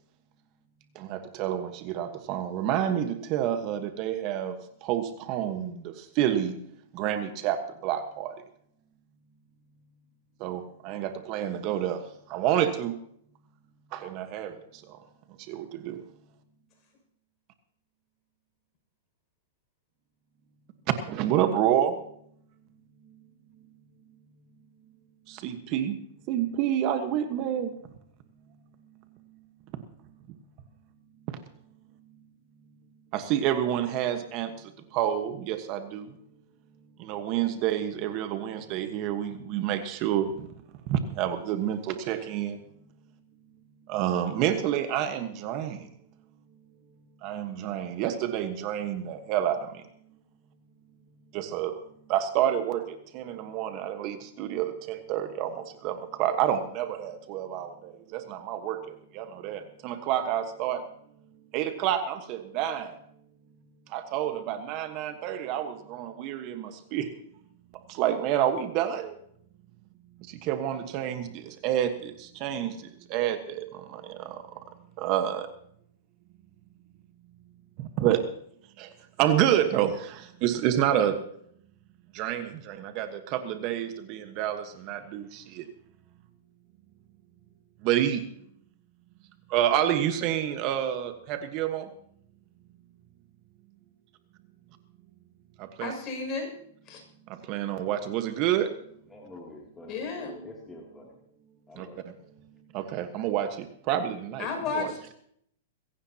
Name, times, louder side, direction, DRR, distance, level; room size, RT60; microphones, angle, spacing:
voice 1, 0.9-6.6 6.9-8.4 10.4-12.0 12.3-13.0 13.9-15.0 15.4-16.0 20.9-22.0 25.3-26.0 26.3-27.7 29.7-29.8 31.3-31.4 33.1-36.1 37.0-40.5 40.9-42.6 43.9-45.9 47.2-49.8 51.3-51.8 52.1-60.8 61.5-63.0 63.9-67.1 67.9-69.2 70.3-74.5 75.0-75.5 77.8-78.3 78.8-78.9 79.2-81.2 82.1-85.7 87.8-88.2 89.5-91.9 95.6-95.9 97.3-98.7 101.8-101.9 102.7-104.5 104.7-104.9, right 11 dB, 40° right, 8 dB, 1.3 m, -29 dB
voice 2, 95.8-96.5 96.9-97.0 99.9-100.4 104.4-105.1, left 4 dB, 35° left, 2 dB, 6.6 m, -33 dB
voice 3, 99.1-101.1 101.7-102.1, left 2 dB, 10° left, -3 dB, 2.8 m, -47 dB
21.5 x 16.5 x 2.9 m, 0.68 s
hypercardioid pair, 140°, 0 cm